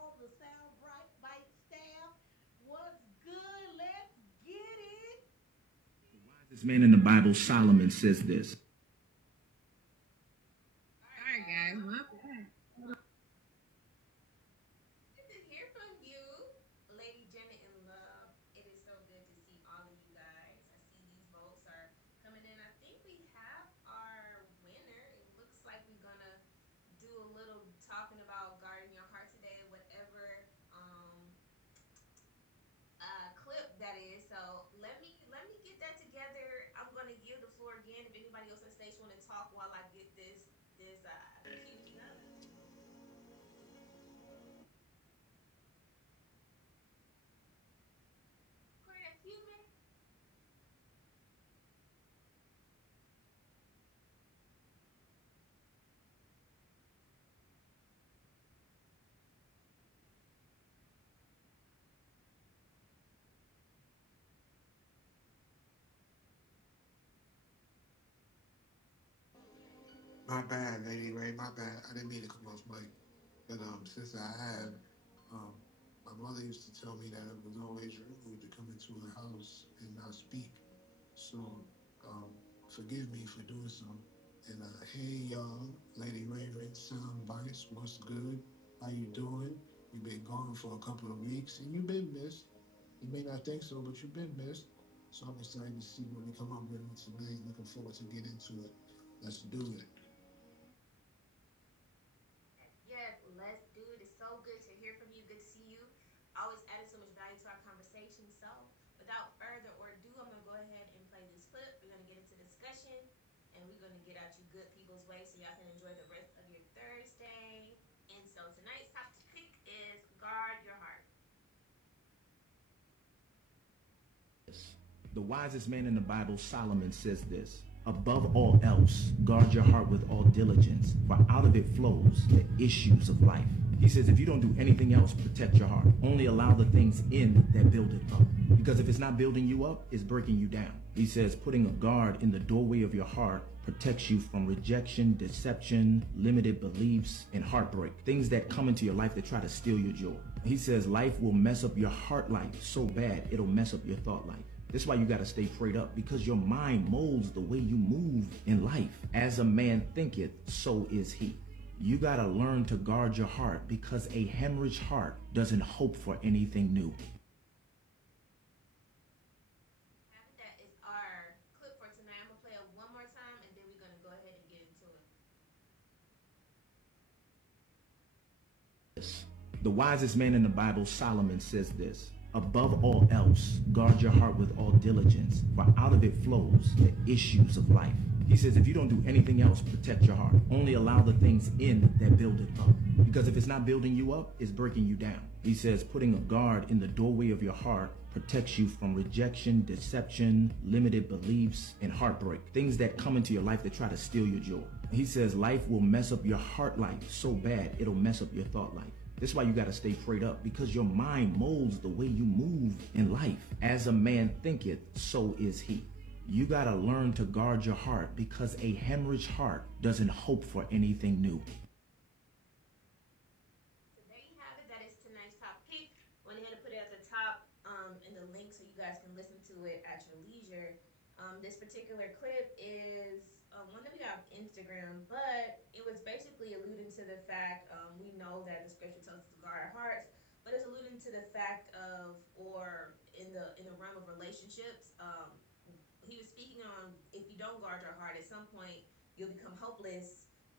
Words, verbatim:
The Sound Bite staff. What's good? Let's get it. The wisest man in the Bible, Solomon, says this. All right, guys. My bad. Good to hear from you, Lady Janet in love. It is so good to see all of you guys. I see these votes are coming in. I think we have our winner. It looks like we're going to do a little talking about guarding your heart today, whatever um, uh, clip that is. So let me let me get that together. I'm going to give the floor again if anybody else on stage want to talk while I get this this uh, cue together. Corey, excuse me. My bad, Lady Ray, my bad. I didn't mean to come off mic. But um, since I have, um, my mother used to tell me that it was always rude to come into her house and not speak. So um, forgive me for doing so. And uh, hey, y'all, Lady Raven, Sound Bites, what's good? How you doing? You've been gone for a couple of weeks, and you've been missed. You may not think so, but you've been missed. So I'm excited to see what we come up with tonight. Looking forward to get into it. Let's do it. Yes, let's do it. It's so good to hear from you. Good to see you. Always added so much value to our conversation. So without further ado, I'm going to go ahead and play this clip. We're going to get into discussion, and we're going to get out you good people's way so y'all can enjoy the rest of your Thursday. And so tonight's topic is guard your heart. The wisest man in the Bible, Solomon, says this. Above all else, guard your heart with all diligence, for out of it flows the issues of life. He says if you don't do anything else, protect your heart. Only allow the things in that build it up. Because if it's not building you up, it's breaking you down. He says putting a guard in the doorway of your heart protects you from rejection, deception, limited beliefs, and heartbreak. Things that come into your life that try to steal your joy. He says life will mess up your heart life so bad, it'll mess up your thought life. This is why you got to stay prayed up, because your mind molds the way you move in life. As a man thinketh, so is he. You got to learn to guard your heart, because a hemorrhaged heart doesn't hope for anything new. That is our clip for tonight. I'm going to play it one more time, and then we're going to go ahead and get into it. The wisest man in the Bible, Solomon, says this. Above all else, guard your heart with all diligence, for out of it flows the issues of life. He says if you don't do anything else, protect your heart. Only allow the things in that build it up. Because if it's not building you up, it's breaking you down. He says putting a guard in the doorway of your heart protects you from rejection, deception, limited beliefs, and heartbreak. Things that come into your life that try to steal your joy. He says life will mess up your heart life so bad, it'll mess up your thought life. This is why you got to stay prayed up, because your mind molds the way you move in life. As a man thinketh, so is he. You got to learn to guard your heart, because a hemorrhaged heart doesn't hope for anything new. So there you have it. That is tonight's topic. Went ahead and put it at the top um, in the link so you guys can listen to it at your leisure. Um, this particular clip is uh, one that we got on Instagram, but it was basically alluding to the fact, um, we know that the scripture tells us to guard our hearts, but it's alluding to the fact of, or in the in the realm of relationships, um, he was speaking on if you don't guard your heart, at some point you'll become hopeless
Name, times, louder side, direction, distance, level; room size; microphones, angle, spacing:
voice 1, 0.0-1.4 1.7-5.2, left 1 dB, 40° left, 1.4 m, -50 dB
voice 2, 6.2-8.6 11.2-12.5 12.8-12.9 124.5-124.8 125.0-167.2 179.0-221.7, right 4 dB, 40° right, 0.4 m, -28 dB
voice 3, 11.0-12.3 12.7-12.9 15.1-16.5 16.9-21.9 22.2-26.4 26.9-31.4 33.0-40.4 40.8-42.1 48.8-49.7 102.6-108.7 109.0-113.1 113.5-121.0 170.1-175.0 224.0-225.9 226.2-227.4 227.6-230.7 231.2-245.8 246.0-248.8 249.2-250.1, equal, 55° left, 3.3 m, -49 dB
voice 4, 41.4-44.6 69.3-100.7, equal, 20° left, 1.0 m, -47 dB
8.9 x 4.0 x 3.3 m
head